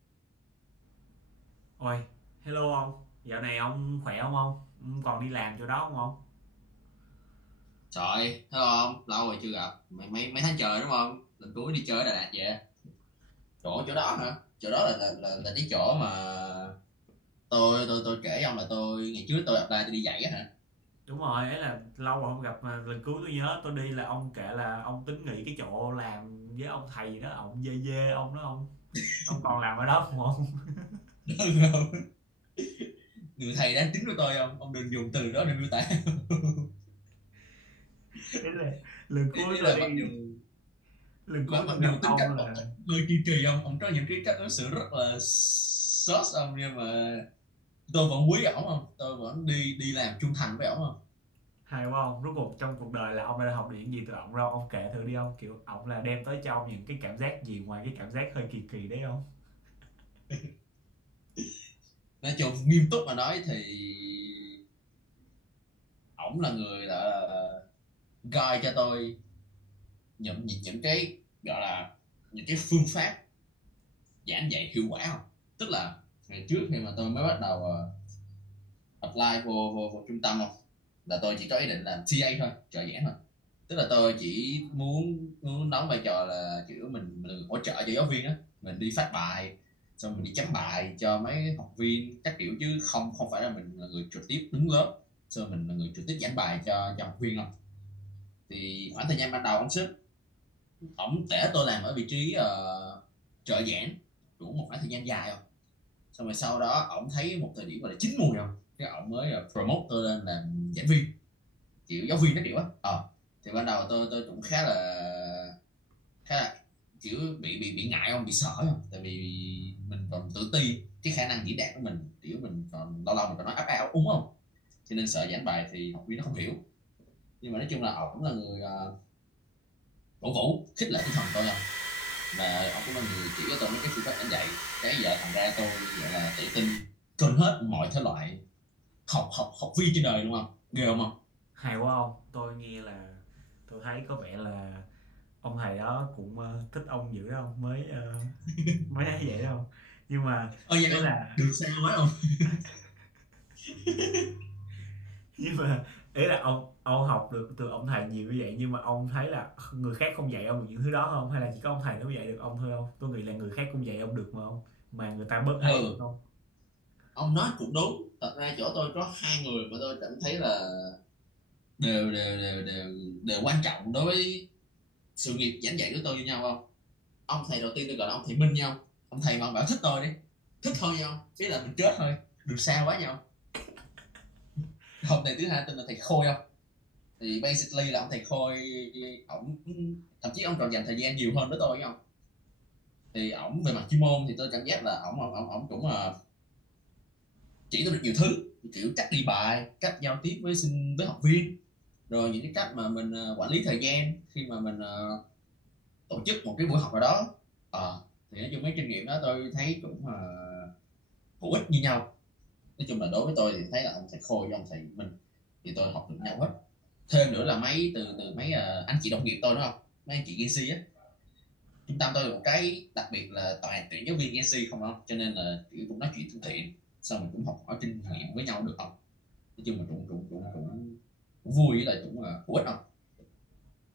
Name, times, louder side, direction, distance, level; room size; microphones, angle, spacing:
voice 1, 1.8-2.1 2.4-6.2 21.1-28.8 29.3-31.0 37.3-37.8 38.1-40.1 41.3-42.6 51.7-59.3 141.6-143.2 143.7-144.8 145.4-148.3 148.9-151.3 152.4-152.5 154.7-154.9 155.4-164.6 164.9-166.1 183.5-183.9 184.8-185.1 187.2-187.3, right 3 dB, 80° right, 0.7 m, -33 dB
voice 2, 7.9-12.6 13.6-16.8 17.5-20.5 28.9-29.5 31.3-32.1 32.6-36.7 38.1-38.5 39.3-40.3 41.5-42.3 42.9-47.3 47.9-50.9 60.3-60.5 61.4-61.7 62.2-64.6 66.2-67.6 68.2-69.2 70.2-71.1 71.4-71.9 72.3-73.2 74.3-75.2 75.6-76.0 76.3-77.9 79.0-80.6 81.1-83.2 83.7-88.4 88.6-89.5 90.0-94.9 95.3-97.5 98.5-99.9 101.0-103.0 103.5-104.0 104.4-105.4 106.2-108.5 108.8-111.1 111.9-113.0 113.4-115.5 116.3-116.6 117.0-124.3 124.9-126.6 127.4-129.0 130.2-131.6 132.3-136.9 137.2-138.4 139.1-141.2 148.4-148.9 150.7-152.8 153.6-154.8 165.6-165.9 167.2-171.0 171.8-174.4 175.2-176.6 177.3-178.8 179.1-180.2 180.6-182.2 182.4-183.2 184.6-184.7 185.0-186.4 187.2-191.9 193.1-196.1 197.7-201.5 202.1-205.2 206.1-207.3 207.7-208.0 208.3-210.7 211.4-212.1 212.8-215.1 215.6-216.6 217.1-219.7 220.1-221.1 221.9-226.7 227.0-228.9 229.6-231.0 231.4-232.8, equal, 25° left, 0.6 m, -30 dB
sound 1, 131.0-136.8, right 1 dB, 15° right, 0.7 m, -36 dB
2.5 x 2.4 x 2.4 m
head